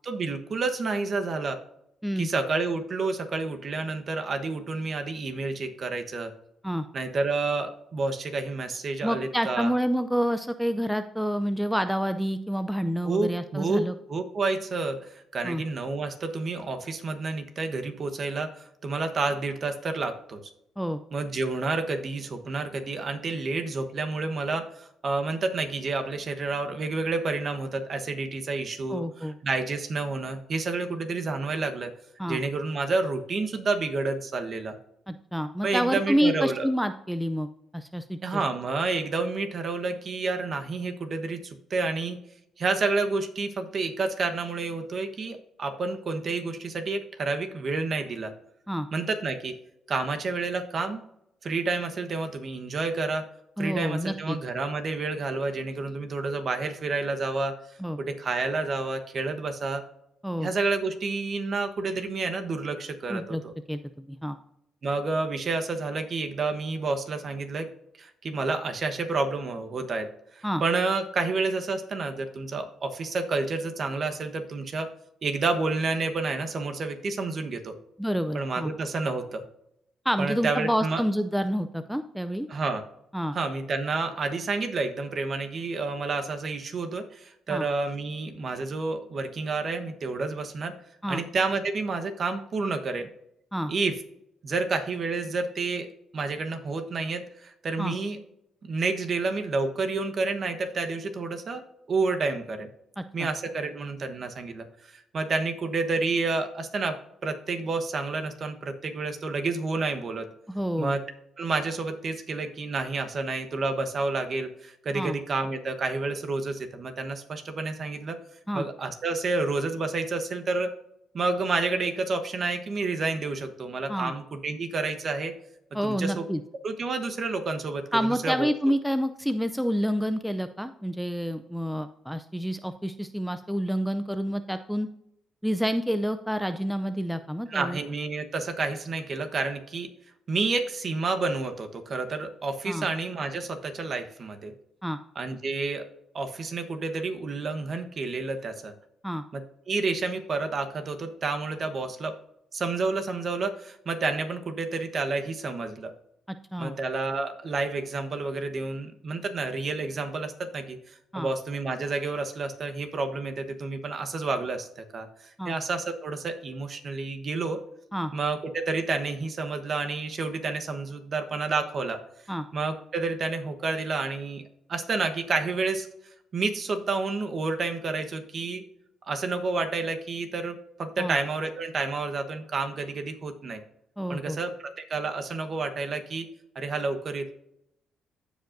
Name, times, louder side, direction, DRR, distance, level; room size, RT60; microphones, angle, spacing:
voice 1, 0.0-1.6 2.2-6.3 6.9-9.7 13.0-20.4 21.1-31.9 32.3-34.8 35.6-36.7 38.2-42.2 42.6-48.3 48.9-49.6 49.9-51.0 51.4-53.2 53.6-59.8 60.4-63.5 64.8-67.7 68.0-74.9 75.2-77.8 78.3-79.4 80.2-81.0 82.5-82.8 83.3-90.7 91.1-93.1 93.7-94.0 94.4-98.2 98.6-102.7 103.1-110.3 110.8-111.0 111.4-118.2 118.5-120.7 121.1-125.3 125.8-126.2 126.6-128.5 137.5-139.9 140.3-144.5 145.1-145.9 146.1-148.7 149.3-152.2 152.5-155.9 156.6-167.6 168.1-172.0 172.5-178.6 179.0-183.6 184.1-186.3 186.5-187.3, right 3 dB, 45° right, 7 dB, 1.1 m, -30 dB
voice 2, 9.0-13.9 15.4-15.6 20.8-21.0 28.9-29.3 32.2-32.4 35.1-38.4 48.7-48.9 53.6-54.4 57.8-58.0 60.2-60.5 63.1-63.4 63.7-64.4 70.4-70.6 78.0-78.7 80.0-82.5 83.1-83.4 87.5-87.7 91.0-91.2 93.5-93.7 97.8-97.9 103.0-103.3 110.5-110.9 114.9-115.2 118.5-118.6 123.9-124.1 125.7-126.4 127.9-134.9 135.4-137.8 142.7-142.9 144.8-145.0 149.0-149.2 156.5-156.7 161.1-161.3 165.4-165.5 167.9-168.1 172.3-172.4 181.0-181.2 184.0-184.4, equal, ahead, 9 dB, 0.4 m, -28 dB
15.0 x 5.2 x 2.6 m, 0.79 s
cardioid pair, 90°, 0 cm